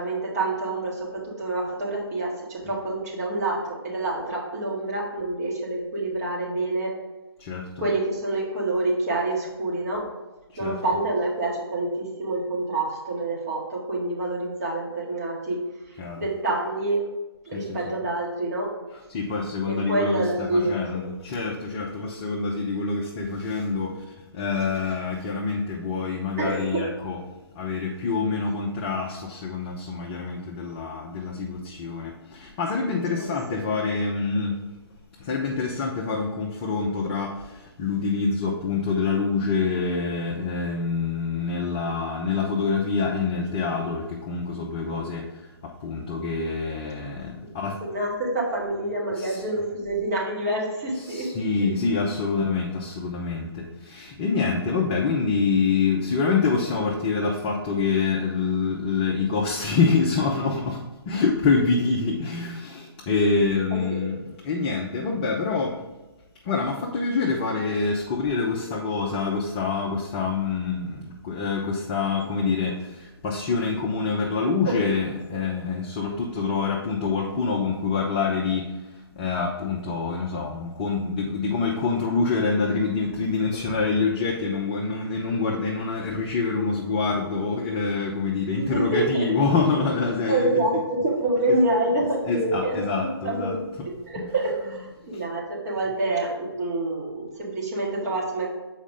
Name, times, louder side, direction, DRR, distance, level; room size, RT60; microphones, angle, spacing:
voice 1, 0.0-6.9 7.8-10.1 10.6-17.0 17.5-18.7 19.7-20.7 26.4-26.8 33.2-33.3 47.8-51.3 51.6-51.7 63.7-64.0 74.4-74.8 75.3-75.4 88.5-89.4 90.3-93.6 94.1-98.5, right 2 dB, 40° right, -4 dB, 1.9 m, -27 dB
voice 2, 7.4-7.9 10.5-10.8 16.0-16.2 17.5-17.7 19.1-27.2 27.5-34.6 35.2-47.8 49.2-49.4 51.0-65.8 66.4-90.5 91.5-91.6 92.3-93.9 94.2-94.3 95.0-95.2, left 4 dB, 20° left, -1 dB, 0.5 m, -26 dB
7.1 x 4.6 x 3.7 m, 1.1 s
figure-of-eight pair, 140°, 14 cm